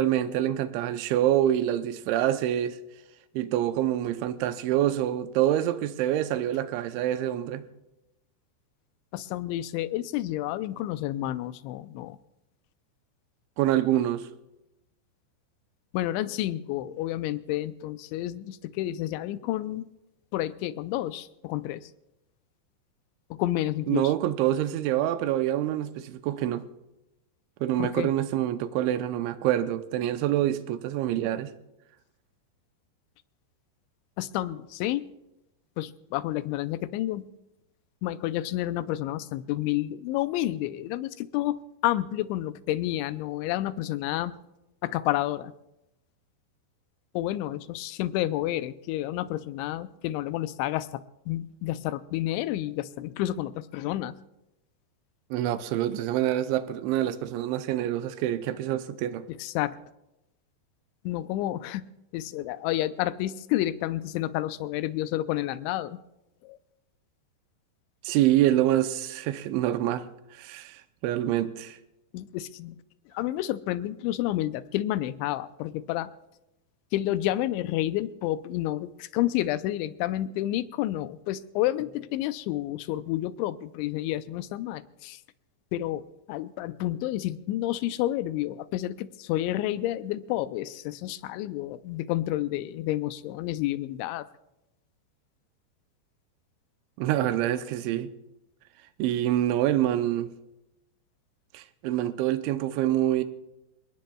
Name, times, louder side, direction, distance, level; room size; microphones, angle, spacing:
voice 1, 0.0-2.8 3.3-7.7 13.6-14.3 23.9-26.7 27.6-31.5 55.3-59.2 68.0-70.1 70.4-71.8 97.0-98.1 99.0-100.3 101.5-103.2, right 12 dB, 90° right, 3.1 m, -26 dB
voice 2, 9.1-12.2 15.9-19.8 20.3-21.9 23.3-24.1 27.8-28.1 34.2-35.1 35.8-37.3 38.0-44.3 44.8-45.5 47.1-54.1 59.4-59.8 61.0-61.9 62.1-66.0 66.4-66.6 72.1-72.8 73.1-76.1 76.9-85.2 85.7-94.3, left 14 dB, 85° left, 3.0 m, -30 dB
27.5 x 18.0 x 2.3 m
omnidirectional pair, 5.2 m